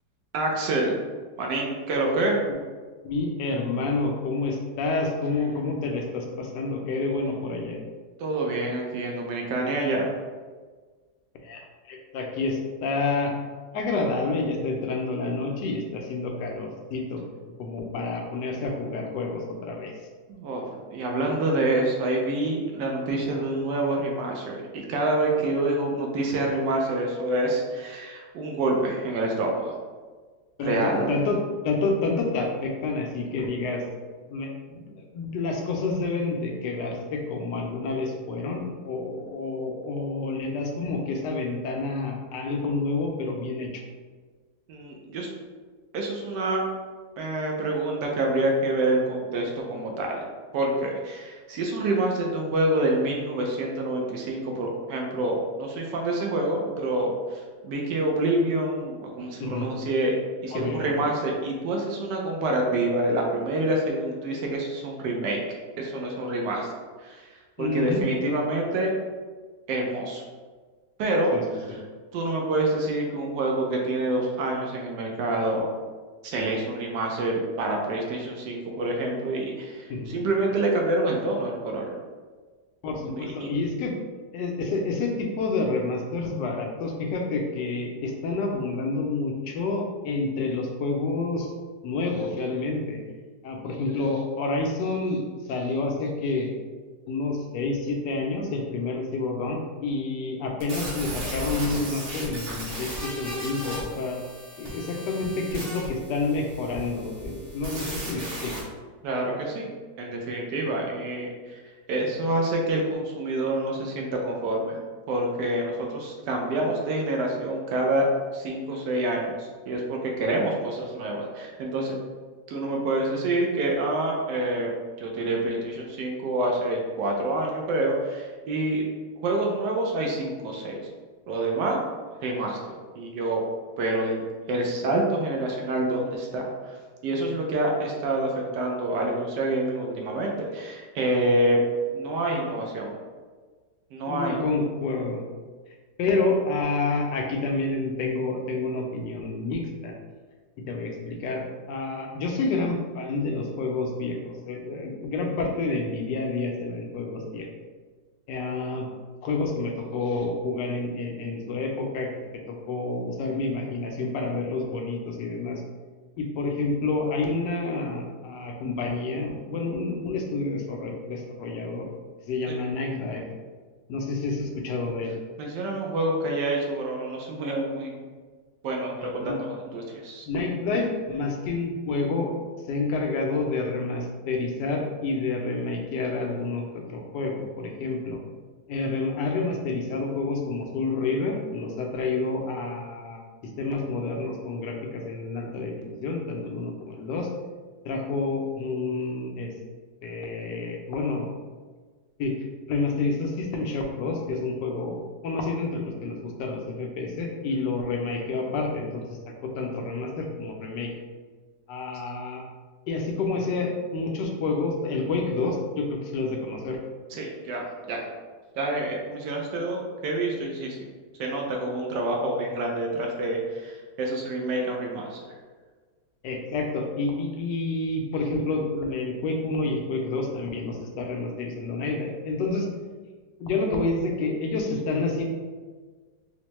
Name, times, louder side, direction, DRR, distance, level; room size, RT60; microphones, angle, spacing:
voice 1, 0.3-0.9 1.4-2.4 8.2-10.1 20.3-29.8 30.6-31.1 44.7-45.3 45.9-46.7 47.2-50.2 50.5-60.1 60.4-66.7 67.0-67.3 67.6-69.0 69.7-70.2 71.0-71.3 71.7-71.8 72.1-75.7 76.2-82.0 83.1-83.5 109.0-109.7 110.0-111.6 111.9-114.8 115.1-118.1 118.3-122.0 122.5-124.7 125.0-128.8 129.2-130.8 131.3-131.8 132.2-133.4 133.8-134.2 134.5-136.8 137.0-141.6 141.9-142.9 143.9-144.4 175.4-178.0 178.6-180.3 217.1-218.0 218.6-220.9 221.2-225.2, right 2 dB, 80° right, 0 dB, 1.2 m, -27 dB
voice 2, 3.0-7.8 11.4-13.3 13.7-17.2 17.6-19.9 25.3-25.5 30.6-33.8 34.3-43.8 59.4-59.7 60.5-61.0 67.6-68.0 71.3-71.4 79.9-80.1 82.8-83.9 84.3-91.5 91.8-93.0 93.4-95.2 95.5-96.5 97.1-104.2 104.6-108.5 144.1-145.2 146.0-149.9 150.7-157.5 158.3-158.9 159.2-165.6 166.2-171.9 172.2-173.2 173.9-175.1 179.0-179.4 180.3-182.3 182.7-188.2 188.7-193.2 193.6-197.3 197.8-199.5 200.0-201.3 202.2-210.9 211.7-212.4 212.9-216.8 226.2-232.7 233.4-235.2, left 3 dB, 85° left, 2 dB, 1.2 m, -29 dB
sound 1, 100.6-108.6, right 1 dB, 50° right, 1.0 m, -36 dB
4.4 x 2.1 x 3.0 m, 1.4 s
omnidirectional pair, 1.8 m